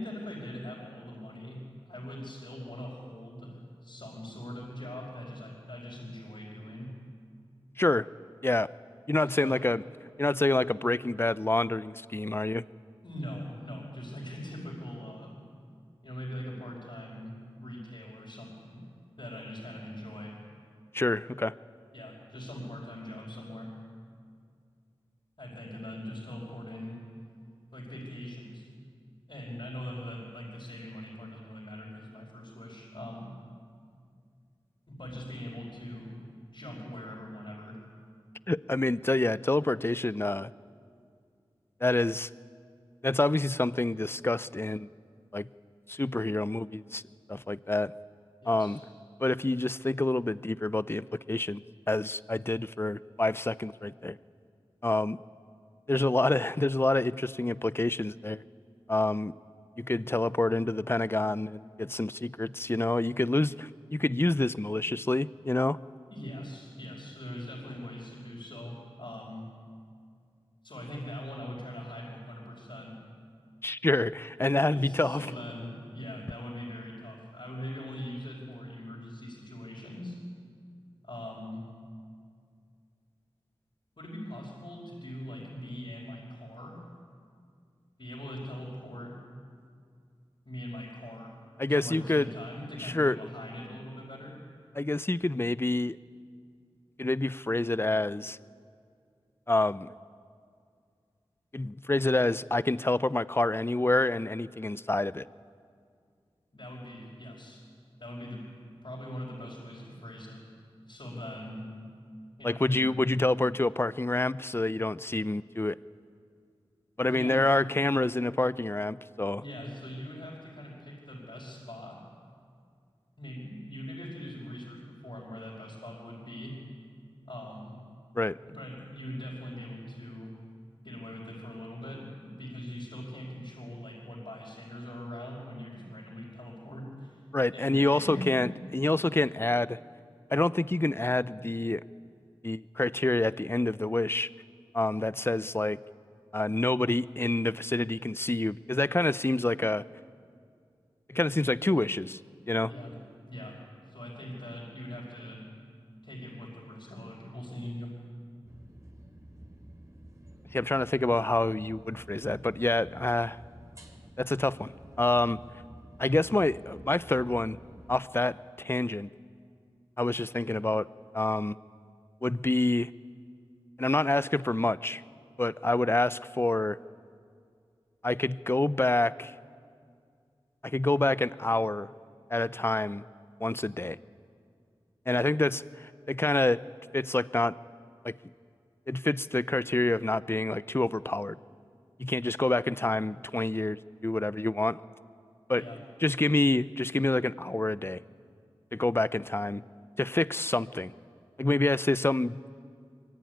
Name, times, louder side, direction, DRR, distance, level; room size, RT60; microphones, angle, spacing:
voice 1, 0.0-6.9 9.2-9.6 13.0-15.3 16.0-18.8 19.2-20.3 21.9-23.7 25.4-27.0 27.7-28.7 29.3-33.3 34.9-36.2 36.5-37.8 48.4-48.8 66.1-69.4 70.6-73.0 74.7-80.2 81.0-81.6 84.0-86.8 88.0-89.1 90.5-91.4 91.7-94.4 106.5-107.6 108.0-110.4 110.9-111.7 112.4-113.0 117.0-117.5 119.4-122.0 123.2-126.6 127.3-127.8 128.5-130.3 130.8-137.2 137.5-138.5 152.7-153.0 153.3-155.5 156.0-157.9 195.5-195.8, left 1 dB, 60° left, -4 dB, 5.2 m, -41 dB
voice 2, 7.8-8.1 8.4-8.7 9.1-9.8 10.2-12.6 20.9-21.5 38.5-40.5 41.8-42.3 43.0-44.9 45.3-45.5 45.9-47.0 47.3-47.9 48.5-48.8 49.2-54.2 54.8-55.2 55.9-58.4 58.9-59.3 59.8-65.8 73.6-75.3 91.6-92.3 92.8-93.2 94.8-96.0 97.0-98.4 99.5-100.0 101.5-105.3 112.4-115.8 117.0-119.4 128.2-128.3 137.3-139.8 140.3-141.8 142.4-144.3 144.7-145.8 146.3-149.8 151.1-152.2 152.5-152.7 160.5-163.4 164.2-164.7 165.0-165.4 166.0-167.6 167.9-169.1 170.0-170.9 171.1-171.6 172.2-172.9 173.8-175.0 175.4-176.8 178.0-179.3 180.6-181.9 182.3-183.0 183.4-184.0 185.1-186.6 186.9-187.6 188.0-188.2 188.9-191.4 192.0-194.8 195.5-195.7 196.0-198.0 198.7-199.6 200.0-200.9 201.4-202.3, left 2 dB, 25° left, 17 dB, 0.6 m, -27 dB
sound 1, 158.4-168.0, right 1 dB, 30° right, 3.7 m, -50 dB
24.0 x 22.5 x 9.4 m, 2.3 s
wide cardioid pair, 45°, 10 cm